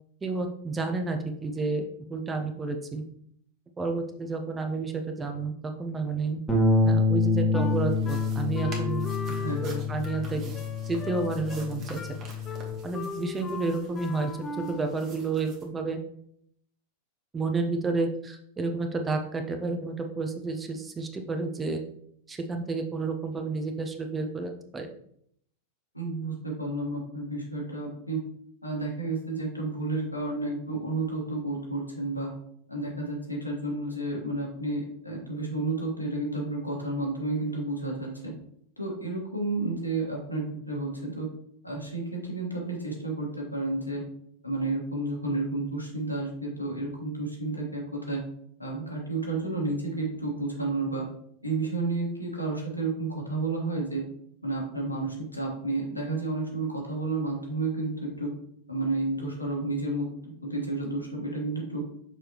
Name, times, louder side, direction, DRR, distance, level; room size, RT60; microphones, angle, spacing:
voice 1, 0.2-1.8 2.1-3.0 3.8-6.4 6.8-9.1 9.6-10.4 10.8-12.0 12.8-16.0 17.3-21.8 22.3-24.9, right 3 dB, 15° right, 5 dB, 0.8 m, -30 dB
Bass guitar, 6.5-12.7, left 3 dB, ahead, 1.5 m, -27 dB
Wind instrument woodwind instrument, 7.5-15.0, left 2 dB, 25° left, 0.7 m, -38 dB
sound 1, 7.6-15.6, right 3 dB, 35° right, 1.4 m, -49 dB
voice 2, 9.3-9.8 25.9-28.2 28.6-32.3 32.7-38.3 38.8-41.3 41.6-44.0 44.4-48.2 48.6-51.0 51.4-54.0 54.4-58.3 58.7-61.8, right 2 dB, 85° left, -2 dB, 1.7 m, -31 dB
6.4 x 5.0 x 3.0 m, 0.69 s
figure-of-eight pair, 90°, 0 cm